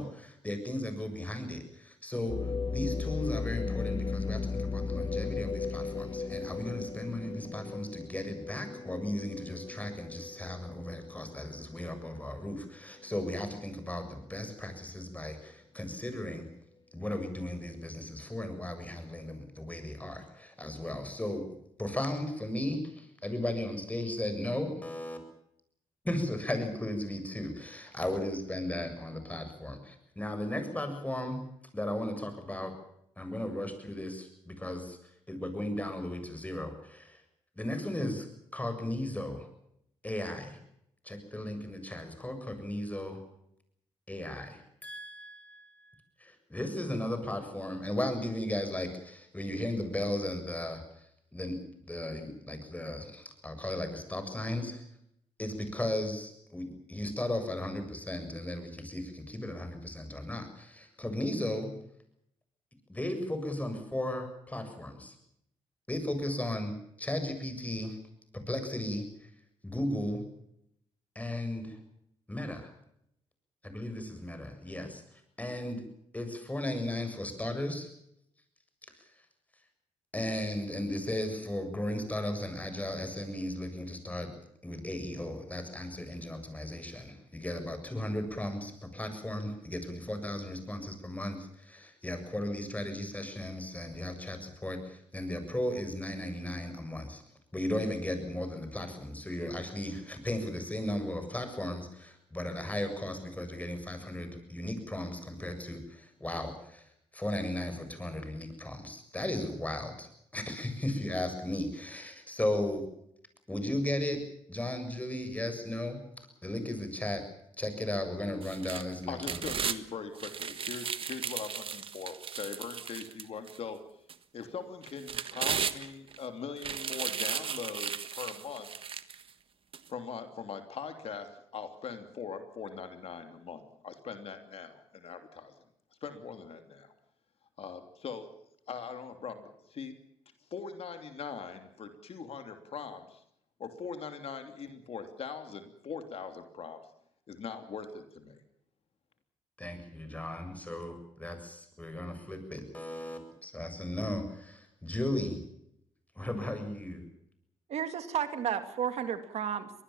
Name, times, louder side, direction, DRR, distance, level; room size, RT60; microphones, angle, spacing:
voice 1, 0.0-2.4 2.7-16.5 16.9-21.5 21.8-25.2 26.0-31.4 31.7-32.8 33.2-35.0 35.3-37.2 37.6-38.3 38.5-39.5 40.0-40.6 41.0-43.2 44.1-54.8 55.4-61.7 62.9-65.2 65.9-68.0 68.3-69.3 69.6-70.2 71.2-71.8 72.3-72.7 73.6-75.0 75.4-75.8 76.1-77.9 79.0-79.1 80.1-84.3 84.6-97.2 97.5-112.9 113.5-114.2 114.5-116.0 116.4-117.3 117.6-119.4 149.6-155.4 156.2-157.1, left 1 dB, 15° left, 7 dB, 7.4 m, -36 dB
sound 1, 2.3-12.2 12.7-12.8 13.5-13.8, left 4 dB, 40° left, 1.7 m, -36 dB
sound 2, 118.4-119.8 120.2-123.6 124.1-124.2 124.8-126.2 126.6-129.2 129.7-129.8, right 7 dB, 55° right, 1.5 m, -35 dB
voice 2, 119.1-123.8 124.3-128.7 129.9-135.5 136.0-136.9 137.6-138.3 138.7-140.0 140.5-143.2 143.6-146.8 147.3-148.4, left 6 dB, 65° left, 8 dB, 3.1 m, -41 dB
voice 3, 157.7-159.7, right 8 dB, 75° right, 10 dB, 2.3 m, -32 dB
24.0 x 20.0 x 7.2 m, 0.75 s
cardioid pair, 70°, 11 cm